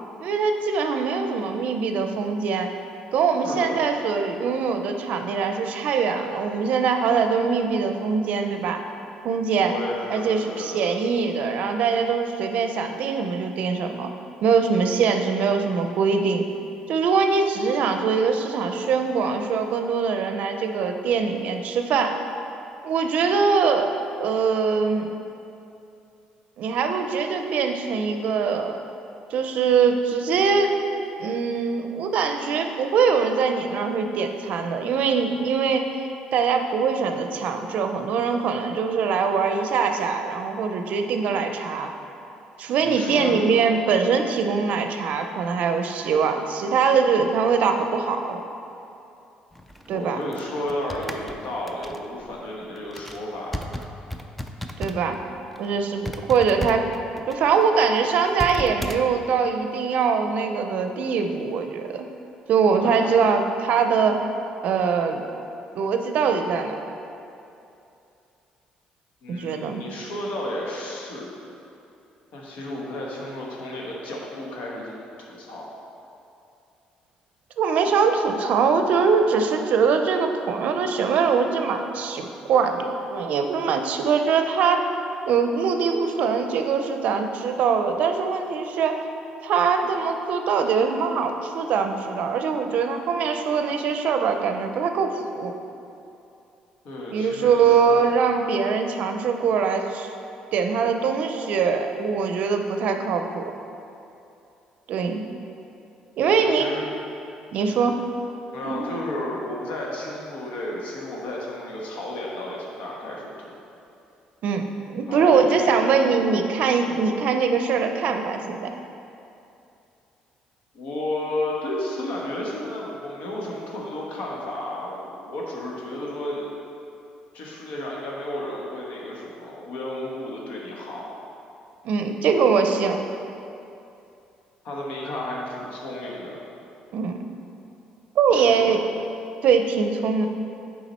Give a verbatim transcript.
因为它基本上没有什么密闭的空间，跟我们现在所拥有的场地来说差远了。我们现在好歹都是密闭的空间，对吧？空间，而且是便宜的，然后大家都是随便想订什么就订什么，没有什么限制，没有什么规定。就如果你只是想做一个市场宣广，需要更多的人来这个店里面吃饭，我觉得，呃，你还不直接变成一个，就是直接，嗯，我感觉不会有人在你那儿会点餐的，因为因为大家不会选择强制，很多人可能就是来玩一下下，然后或者直接订个奶茶，除非你店里面本身提供奶茶，可能还有希望，其他的就得看味道好不好，对吧？所以说有点没道理，我不反对你这个说法，对吧？或者是或者他，反正我感觉商家也没有到一定要那个的地步，我觉得，就我不太知道他的呃逻辑到底在哪。你觉得？你说的倒也是，但其实我不太清楚从哪个角度开始吐槽。这我没想吐槽，我就是只是觉得这个朋友的行为逻辑蛮奇怪的，也不是蛮奇怪，就是他。有目的不纯，这个是咱知道的，但是问题是，他这么做到底有什么好处，咱不知道。而且我觉得他后面说的那些事儿吧，感觉不太靠谱。嗯。比如说让别人强制过来点他的东西，我觉得不太靠谱。对，因为你，你说。没有，就是我不太清楚这个，其实我不太清楚这个槽点到底从哪开始。嗯，不是，我就想问你，你看你看这个事儿的看法现在？我对此感觉现在我没有什么特别多看法，我只是觉得说，这世界上应该没有人会那个什么无缘无故的对你好。嗯，这个我信。他这么一看还是挺聪明的。嗯，也对，挺聪明。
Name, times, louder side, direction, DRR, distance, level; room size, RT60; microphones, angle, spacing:
voice 1, 0.2-2.7 3.1-8.8 9.2-9.7 10.1-14.1 14.4-16.5 16.9-22.2 22.8-23.9 24.2-25.1 26.6-28.8 29.3-30.7 31.2-41.9 42.6-48.4 49.9-50.2 54.8-55.2 55.6-56.9 57.3-62.1 62.5-64.2 64.6-65.2 65.7-66.8 69.3-69.9 77.6-84.9 85.3-89.0 89.4-95.5 97.1-100.1 100.5-103.5 104.9-105.2 106.2-106.7 107.5-108.0 108.6-108.9 114.4-114.6 114.9-118.7 131.8-133.0 136.9-137.2 138.2-138.8 139.4-140.3, right 5 dB, 65° right, 6 dB, 0.5 m, -22 dB
voice 2, 3.4-3.8 9.6-10.8 42.8-43.4 49.9-53.7 62.8-63.1 69.2-71.3 72.3-75.7 96.8-98.0 106.2-106.9 107.8-107.9 108.5-113.6 115.1-115.9 120.7-126.5 127.3-131.1 134.6-136.4 138.3-138.8, left 1 dB, 80° left, -3 dB, 1.3 m, -32 dB
sound 1, 49.5-55.2 55.4-55.7 56.1-59.0, left 1 dB, ahead, 0.3 m, -35 dB
7.0 x 4.8 x 4.3 m, 2.7 s
cardioid pair, 135°, 3 cm